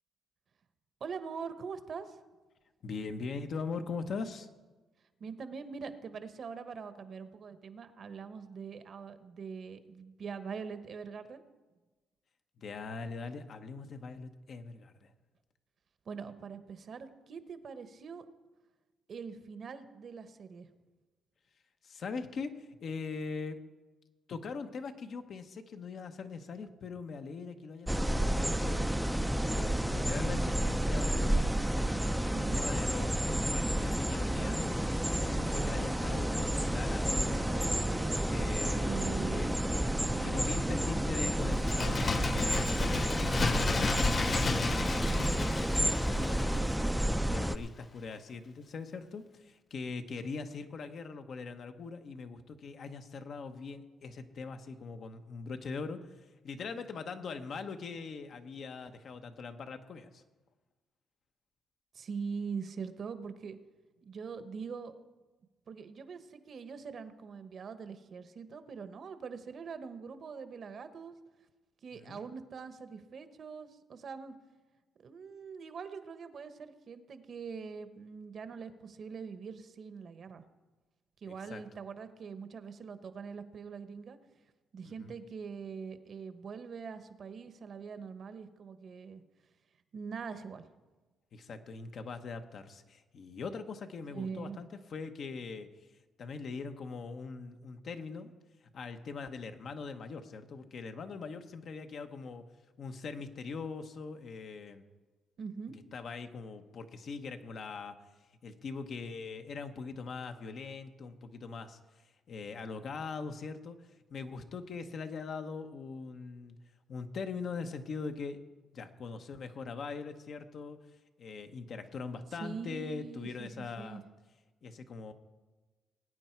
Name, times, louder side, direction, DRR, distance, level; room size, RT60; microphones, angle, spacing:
voice 1, 1.0-2.2 5.2-11.4 16.0-18.2 19.1-20.7 32.3-32.6 38.6-39.8 61.9-63.6 64.0-64.9 65.7-71.2 71.8-74.3 75.0-80.4 81.2-84.2 84.7-89.2 89.9-90.6 94.1-94.6 105.4-105.8 122.4-124.0, right 5 dB, 55° right, 10 dB, 1.1 m, -43 dB
voice 2, 2.8-4.5 12.6-15.1 21.8-23.6 24.3-28.8 29.4-31.5 32.4-34.8 35.3-39.6 40.2-46.7 47.3-60.2 71.9-72.2 81.3-81.6 84.8-85.1 91.3-95.9 96.2-98.3 98.6-102.4 102.8-104.8 105.9-108.0 108.4-116.6 116.9-118.4 118.7-120.8 121.2-124.0 124.6-125.1, left 4 dB, 55° left, 7 dB, 1.1 m, -42 dB
sound 1, 27.9-47.6, right 1 dB, 5° right, 0.5 m, -30 dB
sound 2, 35.2-43.7, right 7 dB, 75° right, 1.3 m, -49 dB
Bird, 41.5-47.1 47.3-47.4, left 4 dB, 35° left, 0.8 m, -33 dB
20.0 x 9.2 x 4.5 m, 1.2 s
cardioid pair, 90°, 0 cm